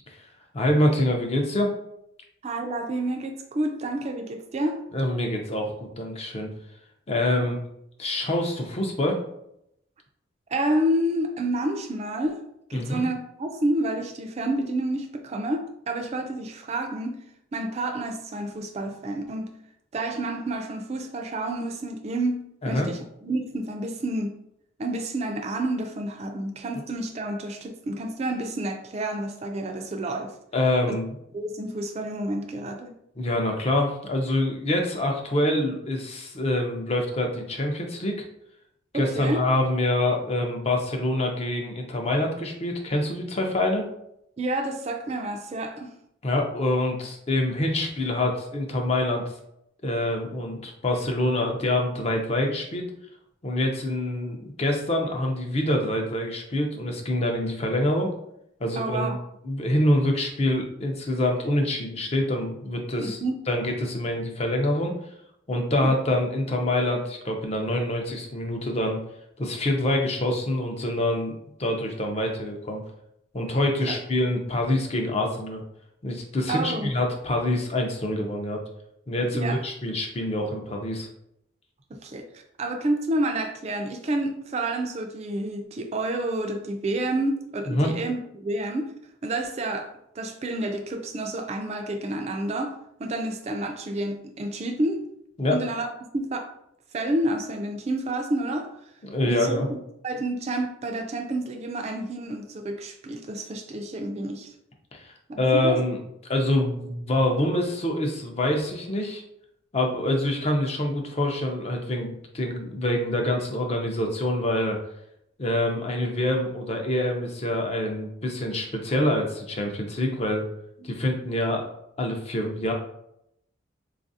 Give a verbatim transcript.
Hi Martina, wie geht's dir? Hi Labi, mir geht's gut, danke. Wie geht's dir? Äh, mir geht's auch gut, Dankeschön. Ähm, Schaust du Fußball? Ähm, manchmal Mhm. gezwungenermaßen, weil ich die Fernbedienung nicht bekomme. Aber ich wollte dich fragen, mein Partner ist so ein Fußballfan und da ich manchmal schon Fußball schauen muss mit ihm, möchte Aha. ich wenigstens ein bisschen, ein bisschen eine Ahnung davon haben. Kannst du mich da unterstützen? Kannst du mir ein bisschen erklären, was da gerade so läuft? Was Ähm, ist im Fußball im Moment gerade? ja, na klar. Also jetzt aktuell ist, ähm, läuft gerade die Champions League. Gestern Okay. haben ja ähm, Barcelona gegen Inter Mailand gespielt. Kennst du die zwei Vereine? Ja, das sagt mir was, ja. Ja, und im Hinspiel hat Inter Mailand ähm, und Barcelona, die haben drei drei gespielt. Und jetzt in, gestern haben die wieder drei drei gespielt und es ging dann in die Verlängerung. Also Oh, wenn wow. Hin- und Rückspiel insgesamt unentschieden steht, dann wird es, Mhm. dann geht es immer in die Verlängerung. Und da hat dann Inter Mailand, ich glaube in der neunundneunzigsten Minute dann das vier drei geschossen und sind dann dadurch dann weitergekommen. Und heute spielen Paris gegen Arsenal. Ich- Das Hinspiel Oh, hat Paris eins null gewonnen gehabt. Und jetzt im ja, Rückspiel spielen wir auch in Paris. okay. Aber kannst du mir mal erklären? Ich kenne vor allem so die, die Euro oder die W M oder die Mhm. E M, die W M. Und da ist ja, da spielen ja die Clubs nur so einmal gegeneinander und dann ist der Match wie en- entschieden. In Ja, den allermeisten Fa- Fällen, also in den Teamphasen, oder? äh, ja, Wieso ja. gibt es bei den Champ bei der Champions League immer ein Hin- und Zurückspiel? Das verstehe ich irgendwie nicht. Weißt du das? Ähm, also warum es so ist, weiß ich nicht. Aber also ich kann mir schon gut vorstellen, halt wegen, den, wegen der ganzen Organisation, weil ähm, eine W M oder E M ist ja ein bisschen spezieller als die Champions League, weil die finden ja alle vier Jahre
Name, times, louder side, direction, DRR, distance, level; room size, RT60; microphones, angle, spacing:
voice 1, 0.5-1.7 4.9-6.5 7.1-7.6 8.0-9.2 12.7-13.0 22.6-22.9 30.5-31.2 33.2-38.2 38.9-43.8 46.2-49.2 49.8-52.9 53.4-58.1 58.6-59.2 59.4-63.2 63.5-64.9 65.5-69.0 69.4-71.3 71.6-72.8 73.3-75.6 76.0-78.6 79.1-81.1 87.7-87.9 95.4-95.6 99.1-99.7 104.9-106.0 106.3-109.2 109.7-114.8 115.4-120.5 120.8-121.7 122.0-122.7, left 1 dB, 35° left, 2 dB, 0.5 m, -26 dB
voice 2, 2.4-4.8 7.4-7.5 10.5-12.4 12.7-17.2 17.5-19.5 19.9-22.4 22.6-24.4 24.8-30.3 31.3-32.9 38.9-39.4 44.4-45.9 58.7-59.2 63.0-63.4 65.8-65.9 73.9-74.0 76.5-76.9 79.3-79.6 81.9-88.9 89.2-95.1 95.5-95.9 96.1-96.5 96.9-98.7 99.2-99.8 100.0-104.5 105.3-105.8 120.8-120.9, right 1 dB, 35° right, 4 dB, 0.3 m, -29 dB
4.0 x 2.4 x 2.6 m, 0.77 s
head